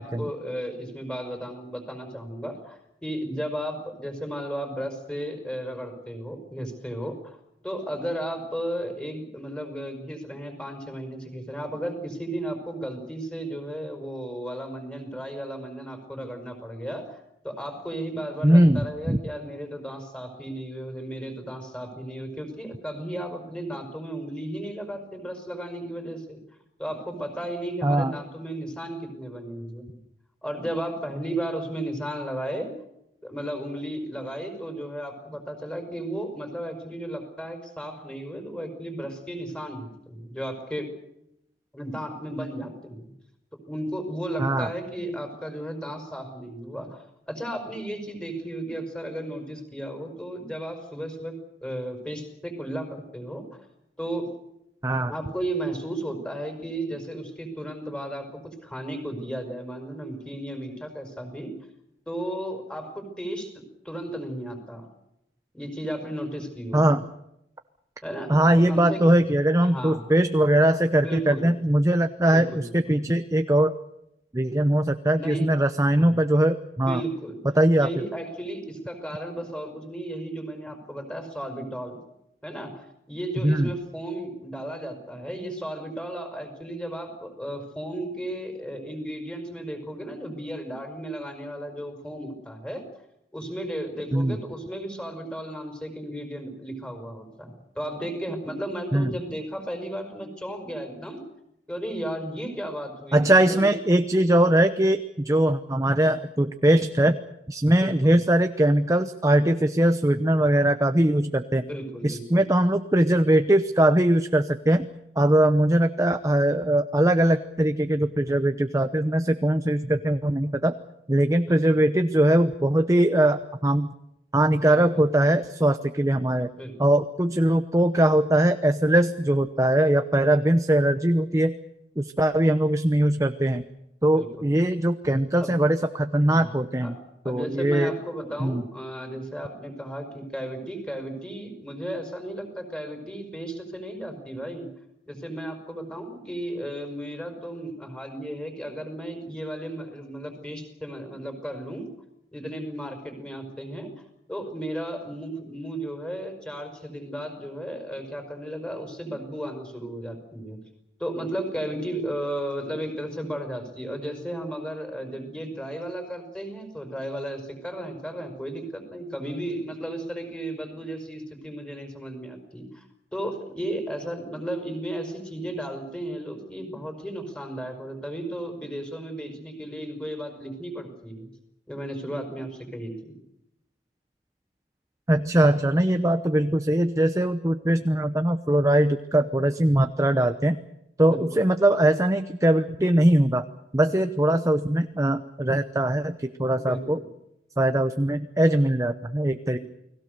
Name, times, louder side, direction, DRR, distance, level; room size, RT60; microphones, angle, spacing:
voice 1, 0.0-7.4 7.6-17.2 17.4-26.4 26.8-30.0 30.4-32.7 33.2-40.9 41.7-43.1 43.7-51.3 51.6-53.6 54.0-54.3 55.1-61.5 62.1-63.5 63.8-64.9 65.5-67.0 68.0-68.4 68.7-69.0 69.6-70.1 71.0-71.5 72.3-73.0 75.2-75.5 76.0-76.2 76.8-77.4 77.7-82.0 82.4-92.8 93.3-101.2 101.7-103.7 107.8-108.2 111.6-112.4 121.5-121.8 124.6-125.0 126.5-126.9 134.1-134.5 135.4-135.5 136.3-136.5 136.8-137.0 137.2-144.7 145.1-151.9 152.3-153.9 154.3-160.6 161.0-172.8 173.1-181.3 181.7-183.1 191.0-191.2 196.6-197.1 199.5-199.6, right 1 dB, 5° left, 6 dB, 5.5 m, -34 dB
voice 2, 18.4-19.2 27.8-28.1 44.4-44.7 54.8-55.1 66.7-67.0 68.3-73.7 74.3-77.0 77.5-77.9 83.4-83.7 94.1-94.4 98.9-99.1 103.1-107.2 107.5-111.6 112.0-114.9 115.2-120.7 121.1-123.9 124.3-126.5 126.8-131.5 132.0-133.7 134.0-137.0 137.3-137.9 138.4-138.6 185.1-190.6 191.0-193.4 193.7-197.0 197.6-199.6, right 1 dB, 20° right, 8 dB, 0.8 m, -21 dB
29.5 x 20.5 x 6.8 m, 0.80 s
head